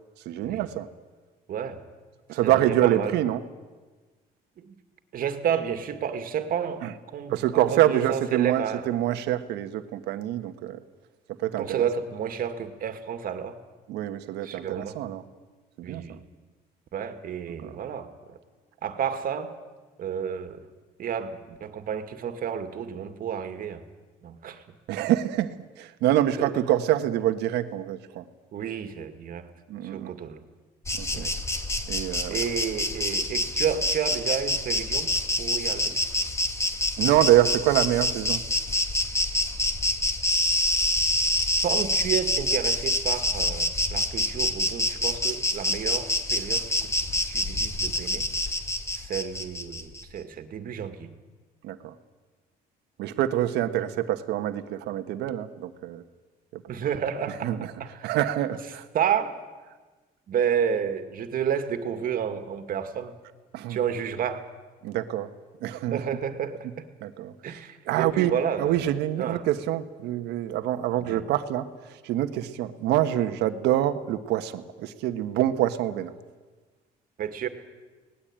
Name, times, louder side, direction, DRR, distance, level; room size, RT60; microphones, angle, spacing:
voice 1, 0.2-0.9 2.3-3.4 6.8-6.9 7.3-10.8 11.4-11.9 13.9-15.2 15.8-16.0 17.6-17.8 24.9-28.3 29.7-30.1 31.0-31.3 31.9-32.4 37.0-38.4 51.6-52.0 53.0-56.0 56.5-56.6 57.4-57.7 58.0-58.9 63.5-63.8 64.8-65.3 65.6-66.0 67.0-67.6 67.9-68.3 68.6-76.1, right 12 dB, 85° right, 9 dB, 1.4 m, -26 dB
voice 2, 1.5-1.8 2.3-3.1 4.6-4.8 5.1-8.8 11.6-13.6 14.4-15.0 15.8-16.2 16.9-18.4 18.8-19.6 20.0-20.7 21.0-23.8 24.2-24.6 26.4-26.5 28.5-29.5 29.8-30.5 31.1-31.4 32.3-35.1 35.4-36.0 41.6-46.9 47.3-48.5 49.0-51.1 56.7-57.5 57.8-58.1 58.9-59.4 60.3-63.2 63.7-64.5 65.9-66.9 67.4-68.8 69.2-69.4 71.0-71.2 77.2-77.5, right 8 dB, 55° right, 8 dB, 2.2 m, -31 dB
Insect, 30.9-50.0, left 1 dB, 15° left, 2.0 m, -27 dB
24.0 x 19.0 x 9.0 m, 1.3 s
cardioid pair, 110°, 17 cm